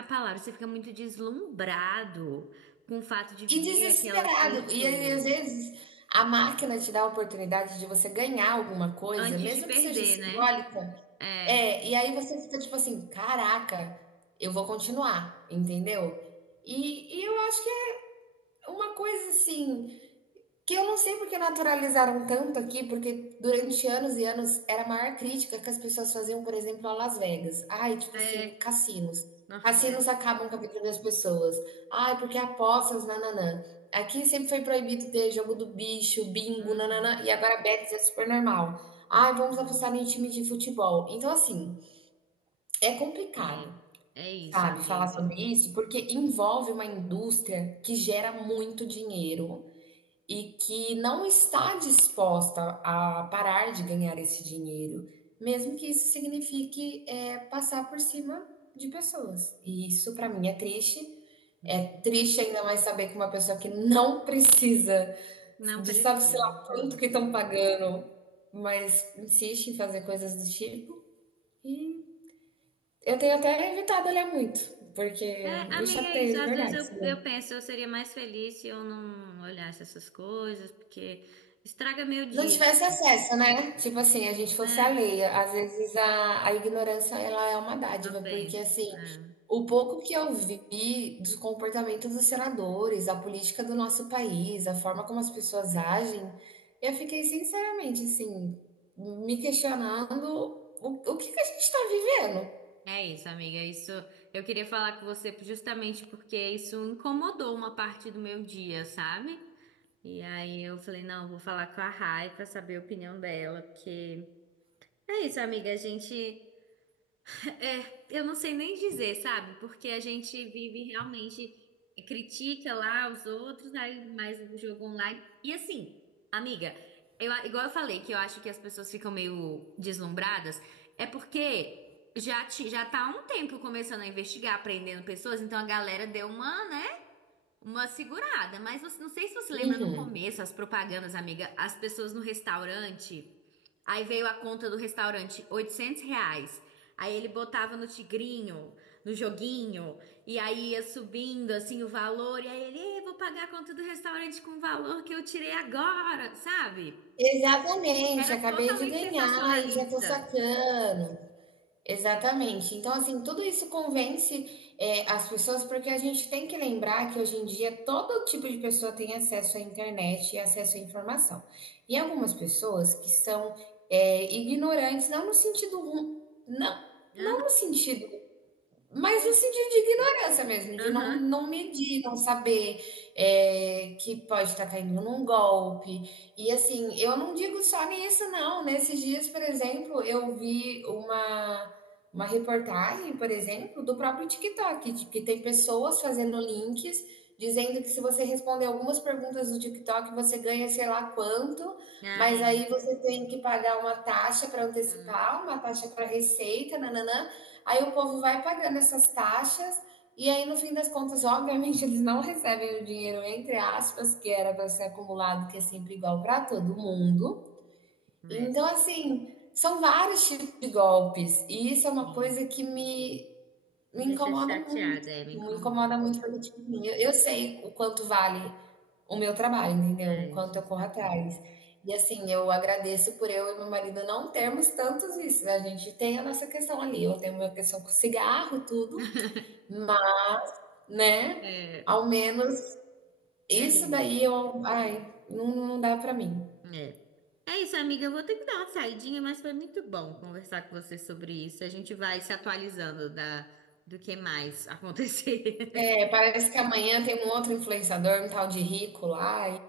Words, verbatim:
a palavra, você fica muito deslumbrado com o fato de E ver aquela desesperado. E aí, às pessoa vezes, a máquina te dá a oportunidade de você ganhar alguma coisa, antes de mesmo que seja perder, né? simbólica. É, É, e aí você fica tipo assim, caraca, eu vou continuar, entendeu? E, e eu acho que é uma coisa assim, que eu não sei porque naturalizaram tanto aqui, porque durante anos e anos era a maior crítica que as pessoas faziam, por exemplo, a Las Vegas. Ai, tipo assim, é, cassinos. nossa, Cassinos é. acabam com a vida das pessoas. Ai, porque apostas, nananã. Aqui sempre foi proibido ter jogo do bicho, bingo, nananã, e agora bets é super normal. Ai, vamos apostar em time de futebol. Então, assim, é complicado, É, é isso, sabe, falar amiga. sobre isso, porque envolve uma indústria que gera muito dinheiro e que não está disposta a parar de ganhar esse dinheiro, mesmo que isso signifique é, passar por cima de pessoas. E isso, para mim, é triste. É triste ainda mais saber que uma pessoa que não precisa Não de sabe, sei lá, precisa. quanto que estão pagando, mas insiste em fazer coisas do tipo. E eu tenho até evitado olhar muito, É, porque me amiga, é chateia isso. de Às vezes verdade. eu, eu Sabe? penso, eu seria mais feliz se eu não olhasse essas coisas, porque estraga meu Não dia. tivesse acesso, né? Tipo assim, a gente fosse É, alheia. Às vezes a, a ignorância ela é uma uma dádiva, porque benção. assim, É. o pouco que eu vi do comportamento dos senadores, a política do nosso país, a forma como as pessoas agem, eu fiquei sinceramente assim, me questionando o, o que que a gente está vivendo. É isso, amiga. Isso eu queria falar com você justamente porque isso incomodou uma parte do meu dia, sabe? E aí eu falei, não, vou falar com a Rai pra saber a opinião dela, porque é isso, amiga. A gente, é, eu não sei nem dizer, sabe? Porque a gente vive realmente critica lá os outros, aí mais o jogo online. E assim, amiga, eu, igual eu falei que eu acho que as pessoas ficam meio deslumbradas, é porque já, ti- já tá há um tempo começando a investigar, prendendo pessoas, então a galera deu uma, né? Uma segurada. Mas você, não sei se você lembra no Uhum. começo, as propagandas, amiga, as pessoas no restaurante. Aí veio a conta do restaurante, oitocentos reais. Aí ele botava no tigrinho, no joguinho, e aí ia subindo assim o valor, e aí ele, "Ih, vou pagar a conta do restaurante com o valor que eu tirei agora, sabe? Exatamente, Era acabei de totalmente ganhar e já tô sensacionalista. sacando. Exatamente. Então, assim, tudo isso convence é, as pessoas, porque a gente tem que lembrar que hoje em dia todo tipo de pessoa tem acesso à internet e acesso à informação. E algumas pessoas que são é, ignorantes, não no sentido ru- não, não Aham, no sentido mas no sentido de ignorância mesmo, de não, aham, não medir, não saber é, que pode estar caindo num golpe. E assim, eu não digo só nisso, não. Nesses dias, por exemplo, eu vi uma, uma reportagem, por exemplo, do próprio TikTok, de que tem pessoas fazendo links dizendo que se você responder algumas perguntas do TikTok, você ganha sei lá quanto, mas ai, aí você tem que pagar uma taxa para antecipar, uma taxa para receita, nananã. Aí o povo vai pagando essas taxas e aí no fim das contas, obviamente, eles não recebem o dinheiro entre aspas que era para ser acumulado, que é sempre igual para todo mundo. é, Então, assim, são vários tipos de golpes e isso é uma sim. coisa que me Me me deixa incomoda muito. chateada, é, me Me incomoda incomoda. muito porque, tipo assim, eu, eu sei o quanto vale o meu trabalho, entendeu? O É, quanto eu corro atrás. justamente. E assim, eu agradeço por eu e meu marido não termos tantos isso. A gente tem a nossa questão ali. Eu tenho a minha questão com cigarro, tudo, mas, né, É, ao menos é isso isso. daí eu, ai, não, não dá pra mim. É. É isso, amiga. Eu vou ter que dar uma saidinha, mas foi muito bom conversar com você sobre isso. A gente vai se atualizando da, do que mais acontecer. É, parece que amanhã tem um outro influenciador, um tal de Rico lá,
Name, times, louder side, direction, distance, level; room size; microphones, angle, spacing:
voice 1, 0.0-5.3 9.2-10.4 11.2-11.6 28.1-28.6 29.5-30.0 36.6-37.1 43.4-43.7 44.2-45.1 61.6-62.0 65.6-66.3 66.7-67.0 75.4-82.6 84.6-84.9 88.0-88.6 88.9-89.3 102.9-109.4 110.0-114.3 115.1-116.4 117.3-121.5 122.0-125.9 126.3-131.7 132.1-137.0 137.6-143.2 143.9-156.9 158.2-160.2 177.2-177.4 179.1-179.3 180.8-181.2 202.0-202.6 204.9-205.2 218.2-218.5 222.0-222.3 224.0-225.8 230.0-231.2 239.0-239.5 241.4-241.8 243.5-244.0 246.6-247.0 247.5-253.5 253.9-255.7, right 10 dB, 70° right, 1.0 m, -36 dB
voice 2, 3.5-11.0 11.5-14.0 14.4-16.2 16.6-18.0 18.6-20.0 20.7-29.2 29.6-38.8 39.1-41.8 42.7-43.8 44.5-49.6 50.3-55.1 55.4-58.5 58.8-61.1 61.7-65.5 65.8-68.1 68.5-71.0 71.6-72.0 73.1-77.2 82.3-89.2 89.5-98.6 99.0-102.5 139.6-140.1 157.2-161.3 161.9-173.6 173.9-176.2 176.5-176.9 177.2-178.2 178.9-191.7 192.1-209.8 210.2-217.4 218.3-219.3 219.6-223.2 223.9-225.0 225.3-228.5 229.1-239.0 239.7-240.5 240.9-241.4 241.9-242.7 243.5-246.5 255.8-259.6, right 5 dB, 25° right, 1.1 m, -28 dB
21.0 x 19.0 x 8.3 m
cardioid pair, 90°, 20 cm